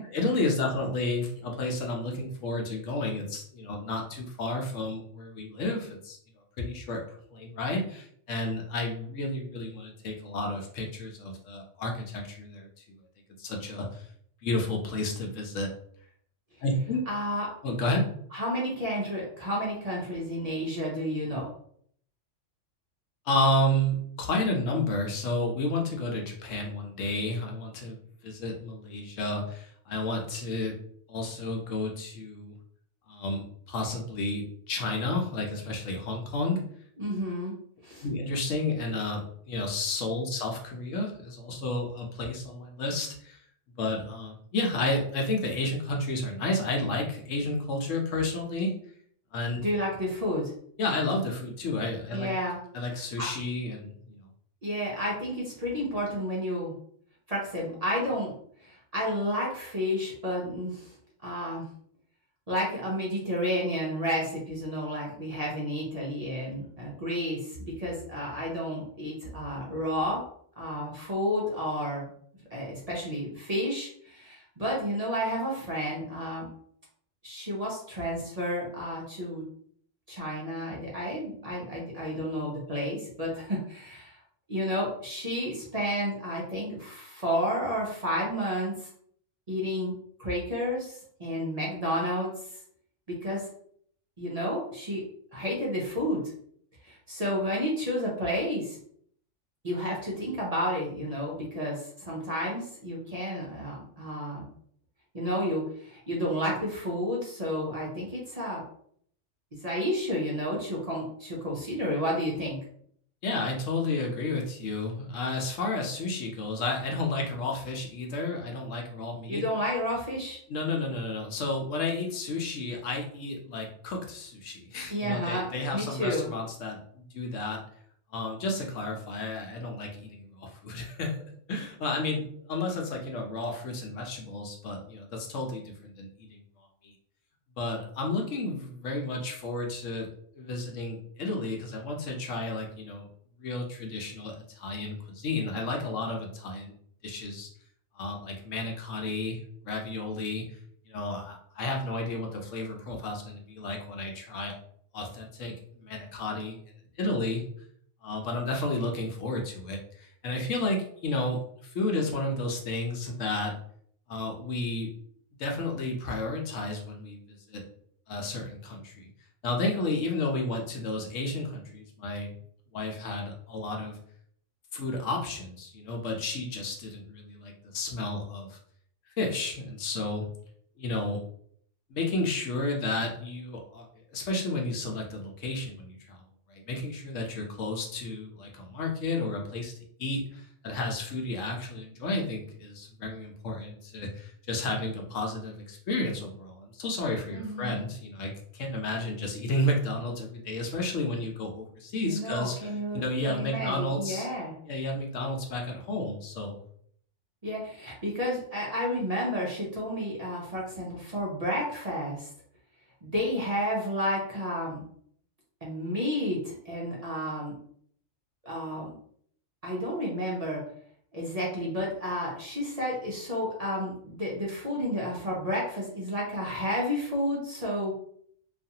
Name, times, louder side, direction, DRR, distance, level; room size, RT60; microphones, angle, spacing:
voice 1, 0.1-6.2 6.6-7.0 7.3-12.7 13.4-14.0 14.4-15.7 16.6-17.0 17.6-18.1 23.3-28.0 28.2-30.8 31.1-32.5 33.1-36.6 38.0-43.4 43.8-48.7 49.3-49.6 50.8-52.3 52.7-54.3 113.2-119.4 120.5-127.6 128.1-131.1 131.5-136.4 136.8-136.9 137.6-140.1 140.4-143.1 143.4-146.7 147.0-147.5 148.0-150.4 150.9-154.6 154.9-156.6 157.0-157.4 158.0-161.4 161.7-163.5 164.1-164.9 165.4-167.2 167.5-167.6 168.1-169.1 169.4-172.3 172.7-174.0 174.7-178.6 179.2-180.3 180.8-181.2 181.9-183.9 184.1-186.2 186.5-189.7 190.0-204.3 204.6-206.6, left 2 dB, 80° left, 1 dB, 1.0 m, -32 dB
voice 2, 17.1-17.5 18.3-21.5 37.0-37.5 37.8-38.0 49.6-50.5 52.1-52.6 53.2-53.3 54.6-56.7 57.3-58.3 58.6-60.9 61.2-61.7 62.5-70.2 70.6-72.1 72.5-76.5 77.2-79.4 80.1-84.2 84.5-88.9 89.5-92.3 93.1-93.5 94.2-95.0 95.3-96.2 96.8-98.8 99.6-104.5 105.1-108.6 109.5-112.6 119.3-120.4 124.9-126.3 197.3-197.9 202.0-204.5 207.4-212.3 213.0-214.8 215.6-217.6 218.4-218.9 219.6-220.6 221.1-227.9, equal, 40° right, -4 dB, 0.6 m, -31 dB
2.6 x 2.4 x 2.7 m, 0.63 s
omnidirectional pair, 1.3 m